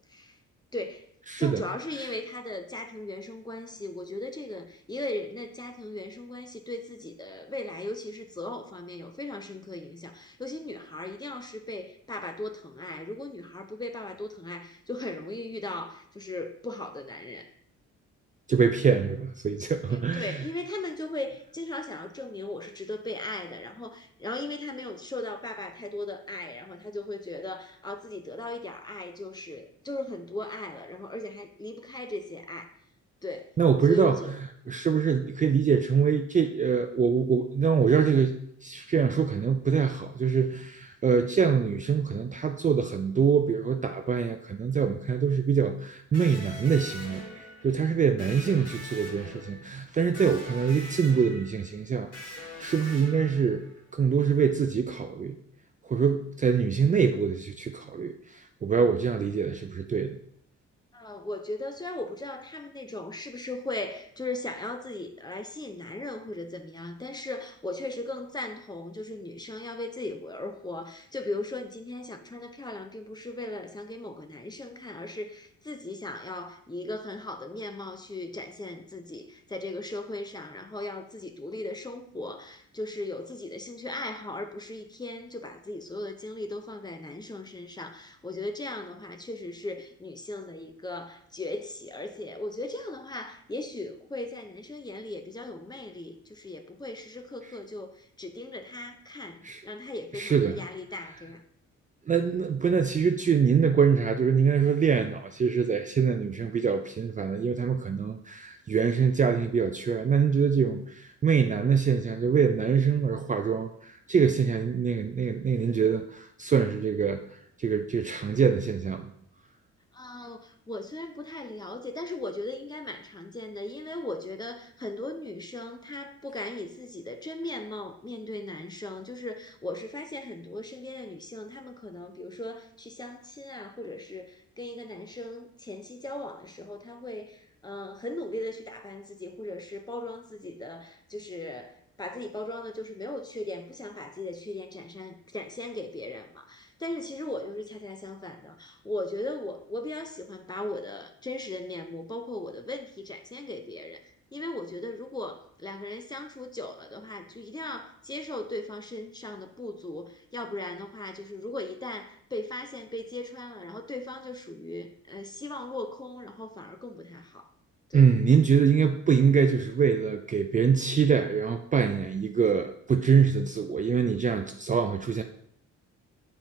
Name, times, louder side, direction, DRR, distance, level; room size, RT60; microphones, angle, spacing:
voice 1, 0.7-1.0 1.4-17.5 19.9-32.7 33.2-33.5 33.9-34.4 60.9-101.4 119.9-167.5 167.9-168.1, left 2 dB, 15° left, 7 dB, 0.7 m, -38 dB
voice 2, 1.3-1.6 18.5-20.4 33.6-34.2 34.7-47.2 47.6-53.6 53.9-55.4 55.9-60.2 99.4-99.6 100.1-100.6 102.1-117.2 117.6-119.1 167.9-175.2, right 6 dB, 25° right, 6 dB, 0.4 m, -24 dB
Electric guitar, 46.1-53.8, left 1 dB, 55° left, 2.1 m, -43 dB
8.8 x 4.4 x 2.7 m, 0.68 s
cardioid pair, 90°, 30 cm